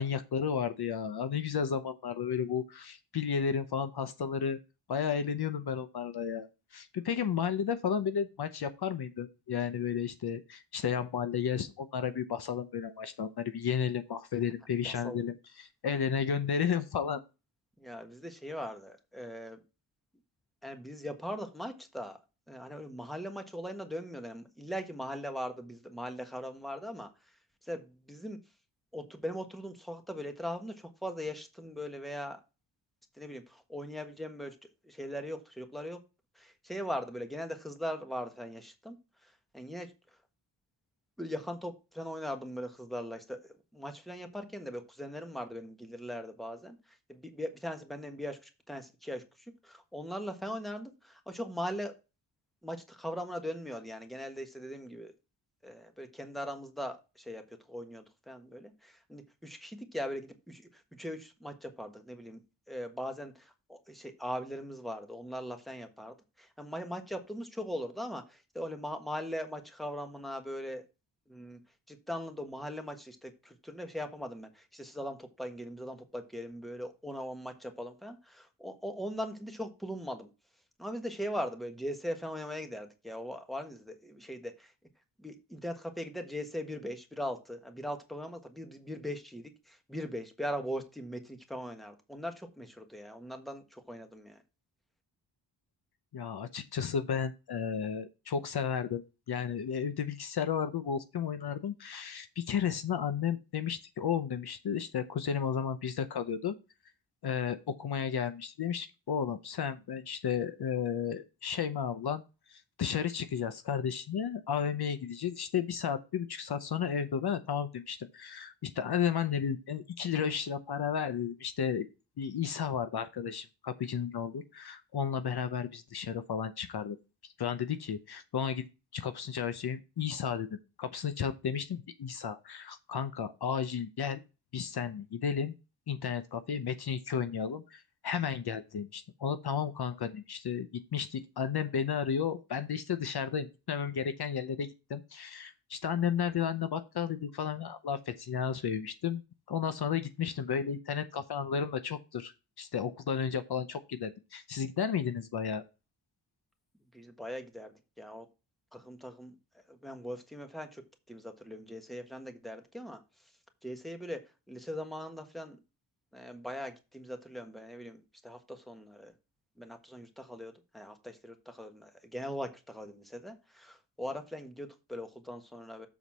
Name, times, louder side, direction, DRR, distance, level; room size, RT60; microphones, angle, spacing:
voice 1, 0.0-4.6 4.9-17.2 96.1-99.0 99.3-106.6 107.2-112.2 112.5-121.9 122.2-127.0 127.4-128.7 128.9-134.2 134.5-135.5 135.9-149.2 149.5-152.3 152.6-155.6, left 7 dB, 60° left, 11 dB, 0.8 m, -33 dB
voice 2, 14.8-15.2 17.8-19.6 20.6-22.2 22.5-27.1 27.7-28.4 28.9-32.4 33.2-34.5 34.8-36.0 36.3-39.0 39.2-39.9 41.2-43.4 43.7-46.8 47.1-49.2 49.6-51.9 52.6-55.1 55.6-57.4 57.7-62.4 62.7-70.8 71.3-71.6 71.9-80.3 80.8-84.7 85.2-94.4 156.9-158.3 158.7-159.4 159.7-160.8 161.1-163.0 163.6-164.2 164.5-165.6 166.1-169.1 169.6-175.9, equal, ahead, 6 dB, 1.4 m, -40 dB
7.3 x 4.1 x 6.1 m, 0.28 s
wide cardioid pair, 100°, 44 cm